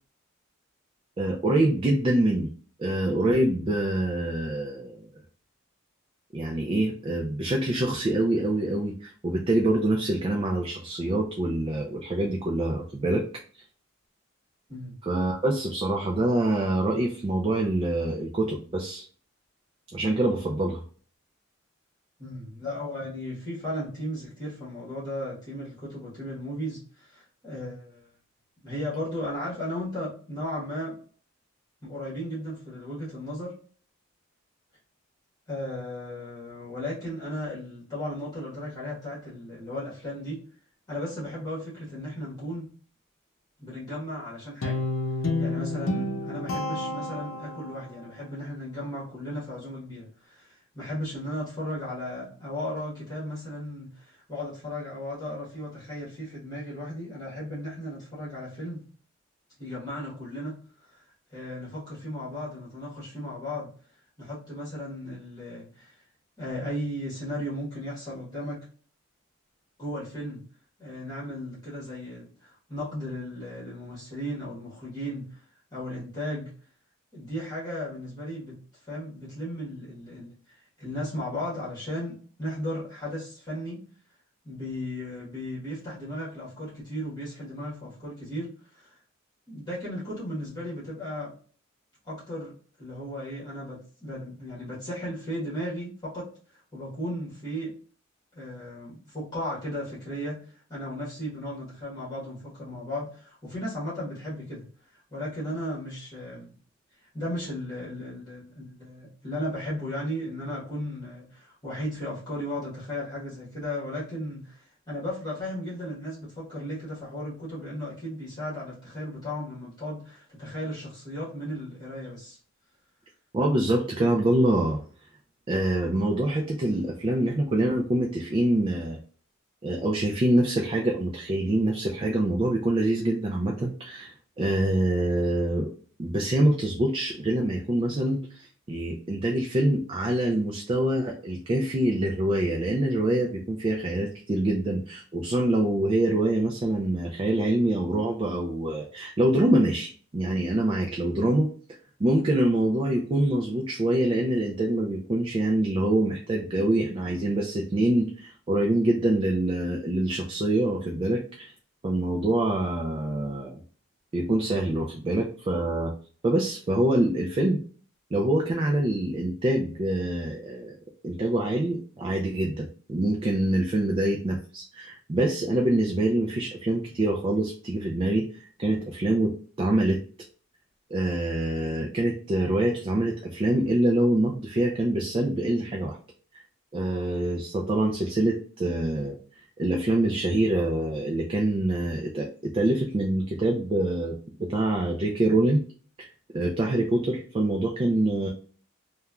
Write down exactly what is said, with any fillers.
آه، قريب جدا مني. آه، قريب، آه، يعني ايه، آه، بشكل شخصي قوي قوي قوي. وبالتالي برضو نفس الكلام على الشخصيات وال- والحاجات دي كلها، واخد بالك. مم. فبس بصراحة ده رأيي في موضوع ال- الكتب، بس عشان كده بفضلها. مم. لا هو يعني في فعلا تيمز كتير في الموضوع ده، تيم الكتب وتيم الموفيز. آه، هي برضو انا عارف انا وانت نوعا ما قريبين جدا في وجهة النظر. آه، ولكن انا ال- طبعا النقطة اللي قلت لك عليها بتاعت ال- اللي هو الافلام دي، انا بس بحب قوي فكرة ان احنا نكون بنتجمع علشان حاجة. يعني مثلا انا ما احبش مثلا اكل لوحدي، يعني بحب ان احنا نتجمع كلنا في عزومة كبيرة. ما احبش ان انا اتفرج على او اقرا كتاب مثلا واقعد اتفرج او اقعد اقرا فيه واتخيل فيه في دماغي لوحدي. انا احب ان احنا نتفرج على فيلم يجمعنا كلنا، آه، نفكر فيه مع بعض، نتناقش فيه مع بعض، نحط مثلا ال- آه، اي سيناريو ممكن يحصل قدامك جوه الفيلم. آه، نعمل كده زي نقد لل- للممثلين او المخرجين او الانتاج. دي حاجة بالنسبة لي بتفهم بتلم ال ال ال الناس مع بعض علشان نحضر حدث فني بي بي بيفتح دماغك لأفكار كتير وبيسحل دماغك في أفكار كتير. لكن الكتب بالنسبة لي بتبقى أكتر اللي هو إيه، أنا بت بن- يعني بتسحل في دماغي فقط، وبكون في آه، فقاعة كده فكرية، أنا ونفسي بنقعد نتخيل مع بعض ونفكر مع بعض. وفي ناس عامة بتحب كده، ولكن أنا مش ده مش ال- ال- ال- ال- اللي انا بحبه، يعني ان انا اكون وحيد في افكاري واقعد اتخيل حاجه زي كده. ولكن انا بف- بفهم جدا الناس بتفكر ليه كده في حوار الكتب، لانه اكيد بيساعد على التخيل بتاعهم لما بتقعد تتخيل الشخصيات من القرايه بس. اه بالظبط كده يا عبد الله. آه، موضوع حتة الأفلام إن إحنا كلنا نكون متفقين، آه، أو شايفين نفس الحاجة أو متخيلين نفس الحاجة، الموضوع بيكون لذيذ جدا عامة. آه، بس هي ما بتظبطش غير لما يكون مثلا إيه، إنتاج الفيلم على المستوى الكافي للرواية، لأن الرواية بيكون فيها خيالات كتير جدا. وخصوصا لو هي رواية مثلا خيال علمي أو رعب أو لو دراما، ماشي يعني أنا معاك. لو دراما ممكن الموضوع يكون مظبوط شوية، لأن الإنتاج ما بيكونش يعني اللي هو محتاج قوي، إحنا عايزين بس اتنين قريبين جدا لل... للشخصية، واخد بالك. فالموضوع بيكون سهل، واخد بالك. ف... فبس فهو ال- الفيلم لو هو كان على الإنتاج، آه، إنتاجه عالي عادي جدا، ممكن الفيلم ده يتنفذ. بس أنا بالنسبة لي مفيش أفلام كتيرة خالص بتيجي في دماغي كانت أفلام واتعملت، آه، كانت روايات واتعملت أفلام، إلا لو النقد فيها كان بالسلب إلا حاجة واحدة. آه، طبعا سلسلة آه، الأفلام الشهيرة اللي كان آه، ات- اتألفت من كتاب آه، بتاع جي كي رولينج، آه، بتاع هاري بوتر. فالموضوع كان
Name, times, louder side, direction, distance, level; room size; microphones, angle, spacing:
voice 1, 1.2-2.5 2.8-5.0 6.3-13.2 15.0-19.1 19.9-20.8 123.3-124.8 125.5-129.0 129.6-135.7 136.0-151.5 152.0-161.5 161.8-163.6 164.1-165.9 166.2-167.6 168.1-170.7 171.0-180.0 180.9-186.0 186.3-186.4 186.7-189.2 189.6-195.6 196.0-196.1 196.3-198.3, right 1 dB, 25° right, 0.3 m, -25 dB
voice 2, 22.2-28.1 28.6-31.0 31.8-33.6 35.5-40.4 40.9-42.7 43.6-44.8 45.4-58.8 59.6-61.0 61.3-63.7 64.2-66.0 66.4-68.7 69.8-70.4 70.8-75.4 75.7-76.5 77.1-78.6 78.9-83.8 84.4-89.0 89.5-91.3 92.0-97.7 98.3-106.5 107.1-122.4, left 1 dB, 20° left, 1.3 m, -35 dB
Guitar, 44.6-47.9, left 2 dB, 75° left, 0.6 m, -30 dB
3.0 x 2.2 x 2.3 m
head